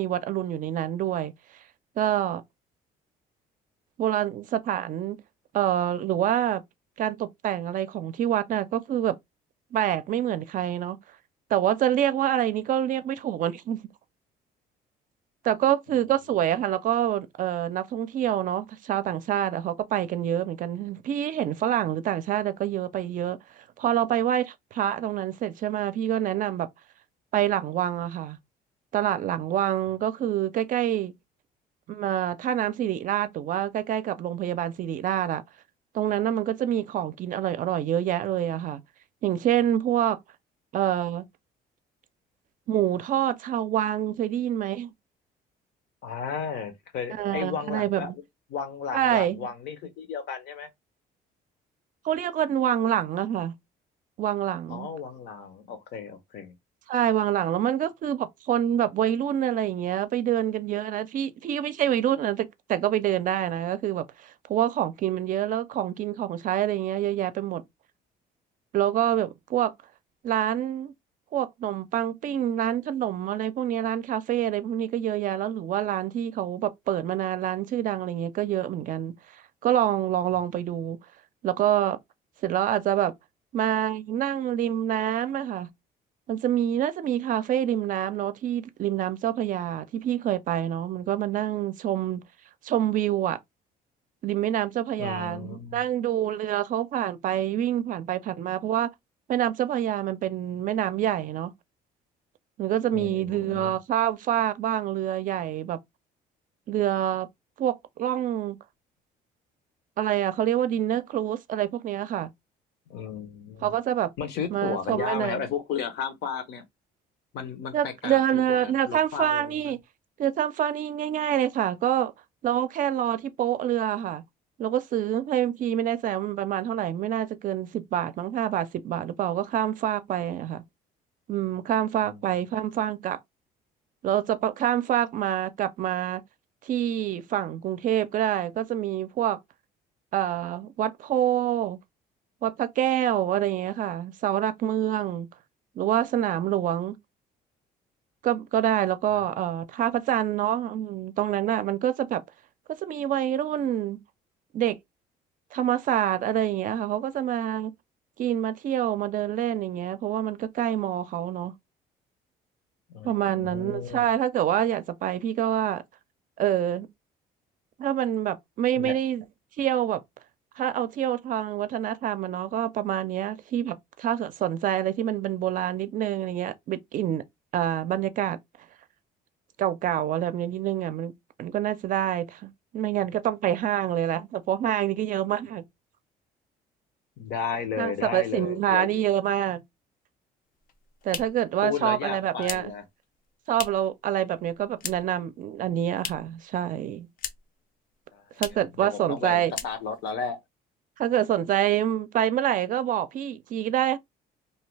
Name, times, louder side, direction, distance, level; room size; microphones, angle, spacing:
voice 1, 0.0-1.3 2.0-2.4 4.0-5.2 5.5-6.6 7.0-9.2 9.7-11.0 11.5-13.8 15.4-23.4 23.8-26.7 27.3-28.4 28.9-31.1 31.9-35.4 35.9-38.8 39.2-40.2 40.7-41.3 42.7-44.9 47.2-48.1 48.9-49.5 52.0-53.5 54.2-54.9 56.9-67.6 68.7-69.7 70.2-70.9 71.3-79.1 79.6-81.0 81.4-82.0 82.4-83.1 83.5-85.7 86.3-92.2 92.6-93.4 94.2-98.9 99.3-101.5 102.6-105.8 106.7-107.3 107.6-108.6 110.0-112.3 113.6-114.1 114.5-115.4 117.7-119.8 120.2-122.1 122.4-124.2 124.6-130.6 131.3-133.2 134.0-136.2 136.6-139.4 140.1-141.8 142.4-145.3 145.8-147.0 148.2-152.2 152.8-154.0 154.5-154.8 155.5-157.7 158.2-161.5 163.0-165.8 166.4-166.9 167.8-169.2 169.6-170.0 170.6-177.2 177.5-178.4 179.6-181.1 181.4-185.7 187.8-189.6 191.0-192.7 193.5-197.1 198.4-199.5 201.0-204.0, right 11 dB, 55° right, 0.4 m, -26 dB
voice 2, 46.0-48.1 48.5-50.7 54.7-56.5 95.0-95.8 102.9-103.7 112.9-113.7 114.2-116.6 117.3-119.7 132.0-132.2 149.1-149.2 162.9-164.1 168.8-168.9 187.2-188.9 191.6-192.8 198.1-198.4 198.8-200.4, left 6 dB, 75° left, 0.9 m, -34 dB
sound 1, 190.5-194.0 194.3-195.2 195.5-196.4 196.7-197.6 197.9-198.0 198.3-198.7 199.1-199.2 199.5-200.1, left 8 dB, 55° left, 0.5 m, -38 dB
2.7 x 2.2 x 3.2 m
cardioid pair, 110°, 17 cm